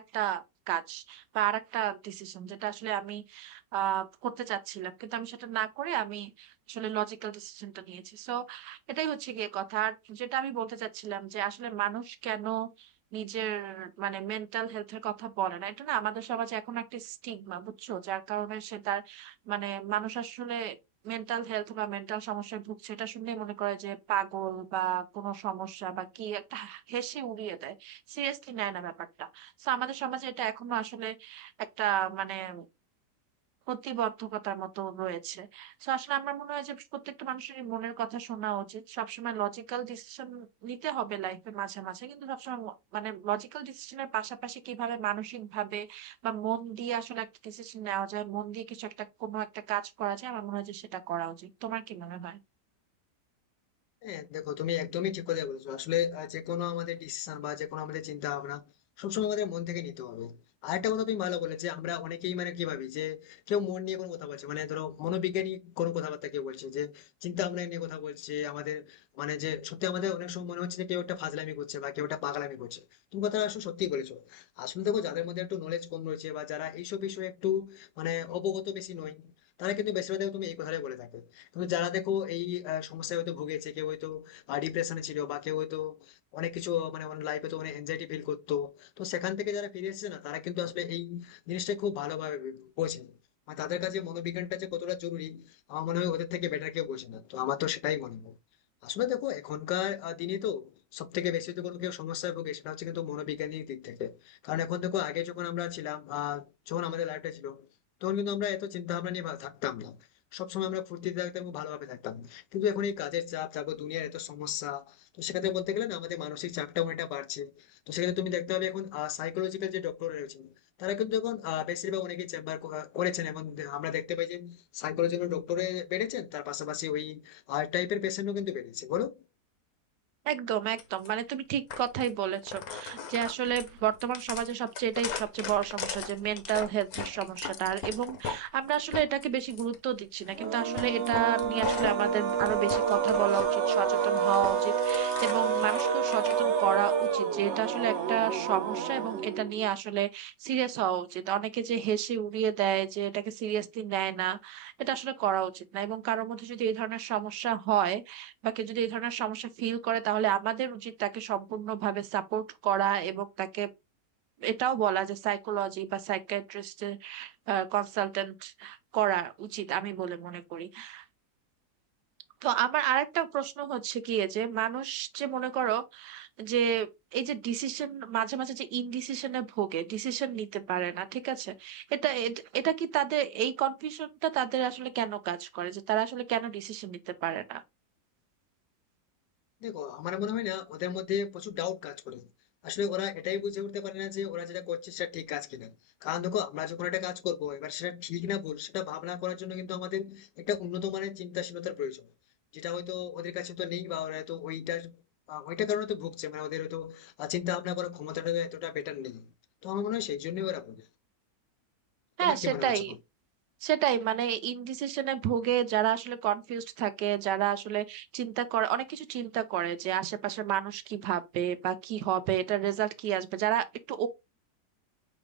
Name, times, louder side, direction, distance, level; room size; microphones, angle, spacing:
voice 1, 0.0-20.8 21.0-31.5 31.8-32.7 33.7-52.4 130.2-163.7 164.4-171.0 172.4-187.6 212.2-212.9 213.6-224.1, right 11 dB, 85° right, 1.2 m, -32 dB
voice 2, 54.0-58.6 59.0-60.4 60.6-72.8 73.1-79.3 79.6-93.1 93.5-98.4 98.8-107.7 108.0-110.0 110.3-120.5 120.8-129.2 189.6-192.3 192.6-195.8 196.0-202.1 202.5-205.0 205.3-209.3 209.6-210.9 212.2-212.8, left 10 dB, 90° left, 1.2 m, -33 dB
sound 1, 130.8-131.1 131.7-132.1 132.4-138.4 138.7-139.8 140.2-140.5 140.7-143.5 143.8-146.3, left 6 dB, 65° left, 1.2 m, -38 dB
sound 2, 140.3-149.7, right 7 dB, 60° right, 0.8 m, -28 dB
5.1 x 3.1 x 3.3 m
omnidirectional pair, 1.8 m